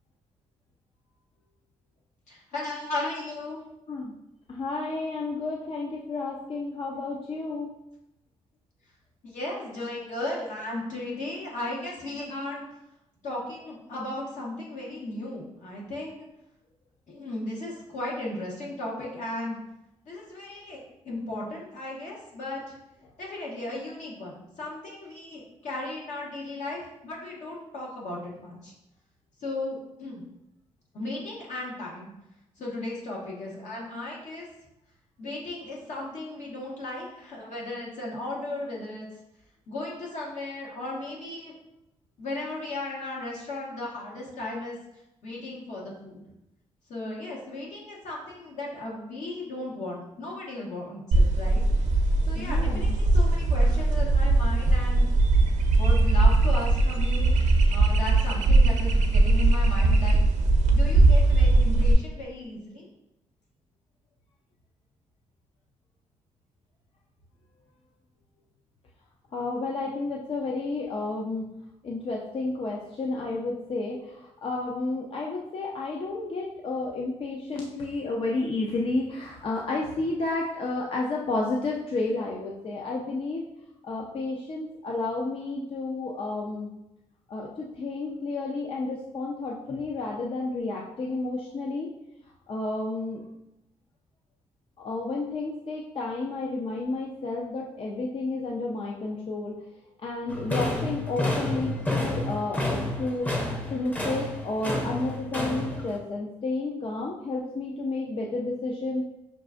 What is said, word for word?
Hello, how are you? Huh. Hi, I'm good. Thank you for asking. How about you? Yes, doing good. And today, I guess we are talking about something very new. I think this is quite interesting topic and this is very important, I guess, but definitely a unique one. Something we carry in our daily life, but we don't talk about it much. So, waiting and time. So today's topic is, and I guess waiting is something we don't like, whether it's an order, whether it's going to somewhere, or maybe whenever we are in our restaurant, the hardest time is waiting for the food. So yes, waiting is something that uh, we don't want. Nobody wants it, right? So yeah, definitely Yes. so many questions in my mind and would love to ask from you. Uh, that's something that is getting in my mind. That do you get very impatient very easily? Uh, well, I think that's a very um, interesting question, I would say. Um, I would say I don't get uh, impatiently uh, very easily. Uh, I see that uh, as a positive trait, I would say. I believe uh, patience allow me to um, uh, to think clearly and respond thoughtfully rather than reacting emotionally. Um, Uh, when things take time, I remind myself that everything is under my control, and rushing often leads to, uh, to, to mistakes or unnecessary stress. And staying calm helps me to make better decisions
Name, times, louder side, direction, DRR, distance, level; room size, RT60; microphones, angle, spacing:
voice 1, 2.3-3.6 9.2-12.6 13.2-16.3 17.1-19.6 20.0-22.7 23.2-28.7 29.4-30.2 30.9-32.1 32.6-34.5 35.2-39.1 39.7-41.5 42.2-44.8 45.2-46.2 46.9-51.6 52.3-55.1 55.7-60.2 60.7-62.9, left 2 dB, 75° left, -4 dB, 1.3 m, -36 dB
voice 2, 4.5-7.7 52.4-52.9 69.3-71.5 71.8-83.4 83.8-86.7 87.3-91.9 92.5-93.2 94.8-99.5 100.0-109.0, left 3 dB, 50° left, -2 dB, 0.5 m, -31 dB
sound 1, 51.1-61.9, right 2 dB, 80° right, 0.5 m, -20 dB
sound 2, 100.3-106.0, left 1 dB, 10° left, 0.7 m, -30 dB
5.9 x 2.4 x 2.4 m, 0.88 s
cardioid pair, 70°, 12 cm